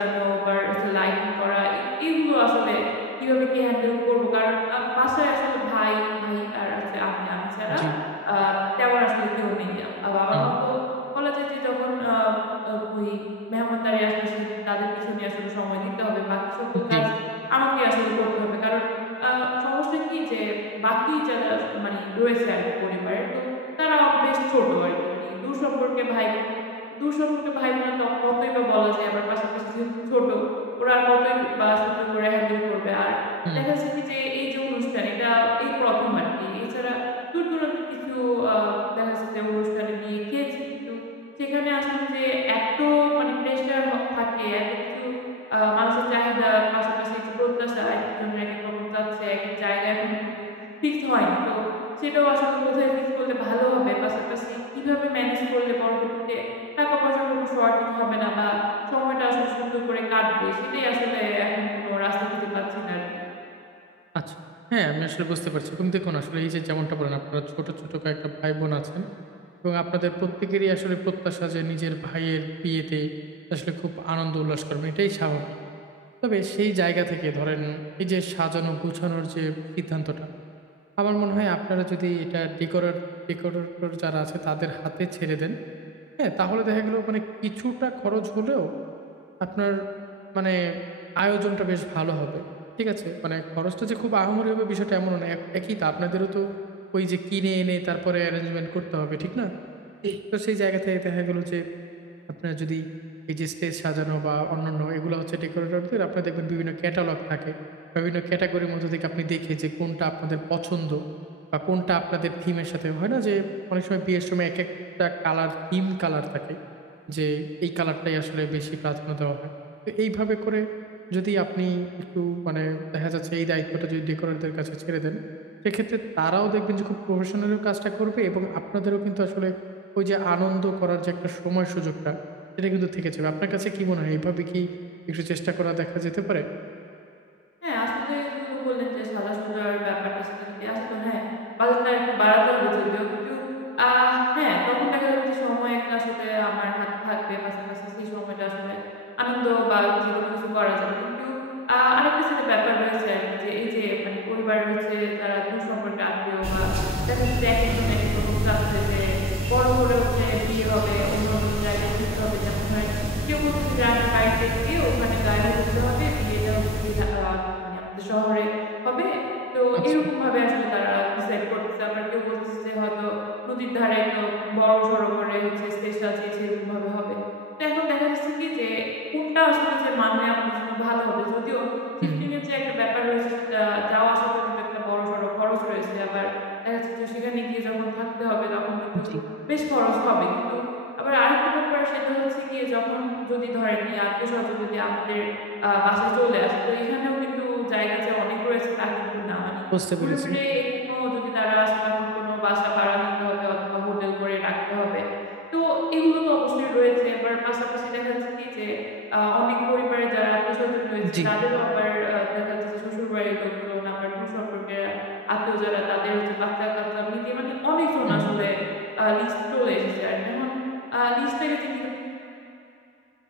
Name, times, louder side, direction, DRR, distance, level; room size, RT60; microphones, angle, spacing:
voice 1, 0.0-2.8 3.2-7.8 8.3-10.8 11.1-12.4 12.6-17.0 17.5-18.9 19.2-23.5 23.8-26.5 26.9-30.4 30.8-33.2 33.6-37.0 37.3-40.5 40.9-41.0 41.4-44.6 44.9-45.1 45.5-50.4 50.8-51.6 52.0-56.4 56.8-58.6 58.9-63.2 137.6-141.2 141.6-143.4 143.8-147.5 148.0-148.8 149.2-151.3 151.7-156.7 157.1-159.2 159.5-162.9 163.3-168.5 168.8-169.2 169.5-173.1 173.5-177.2 177.6-178.8 179.1-181.6 182.2-183.2 183.5-186.3 186.6-189.1 189.5-190.6 191.0-195.3 195.6-199.6 200.0-200.6 200.9-205.0 205.5-208.8 209.1-214.9 215.3-218.6 219.0-220.6 220.9-221.9, left 1 dB, 75° left, -2 dB, 0.9 m, -24 dB
voice 2, 16.7-17.1 33.5-33.7 64.1-69.1 69.6-73.1 73.5-75.4 76.2-80.3 81.0-83.0 83.3-85.6 86.2-88.7 89.4-89.8 90.3-90.8 91.2-92.4 92.8-96.5 96.9-99.5 100.0-101.7 102.4-102.9 103.3-107.5 107.9-111.0 111.5-114.7 115.0-116.6 117.1-119.5 119.9-120.7 121.1-121.9 122.2-125.2 125.6-129.6 130.0-132.2 132.6-134.7 135.1-136.5 169.7-169.8 182.0-182.3 188.9-189.2 199.7-200.4 211.0-211.3 218.1-218.3, right 4 dB, 70° right, 9 dB, 0.4 m, -26 dB
sound 1, 156.4-167.0, equal, 35° right, 0.7 m, -26 dB
10.5 x 5.5 x 3.6 m, 2.5 s
head